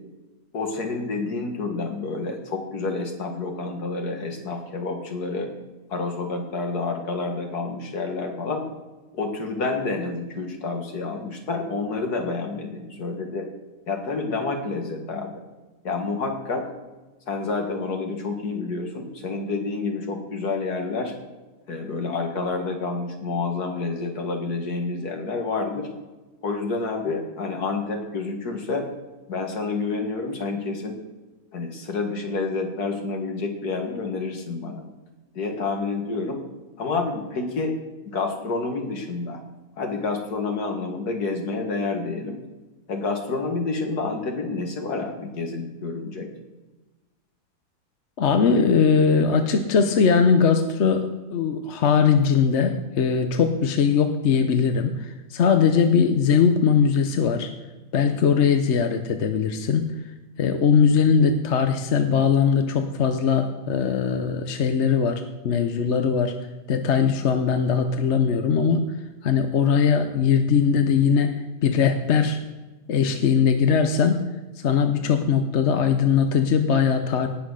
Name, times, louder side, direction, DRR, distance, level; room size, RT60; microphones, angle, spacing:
voice 1, 0.5-5.5 5.9-8.6 9.1-13.5 13.9-15.4 15.8-16.7 17.3-21.1 21.7-25.9 26.4-28.9 29.3-31.0 31.5-34.8 35.3-36.4 36.8-37.8 38.1-39.4 39.8-42.4 42.9-46.3, left 3 dB, 90° left, 3 dB, 2.3 m, -29 dB
voice 2, 48.2-57.5 57.9-59.9 60.4-66.3 66.7-68.9 69.2-72.4 72.9-74.2 74.6-77.3, left 6 dB, 55° left, 7 dB, 1.0 m, -20 dB
18.0 x 6.1 x 6.4 m, 1.2 s
omnidirectional pair, 1.6 m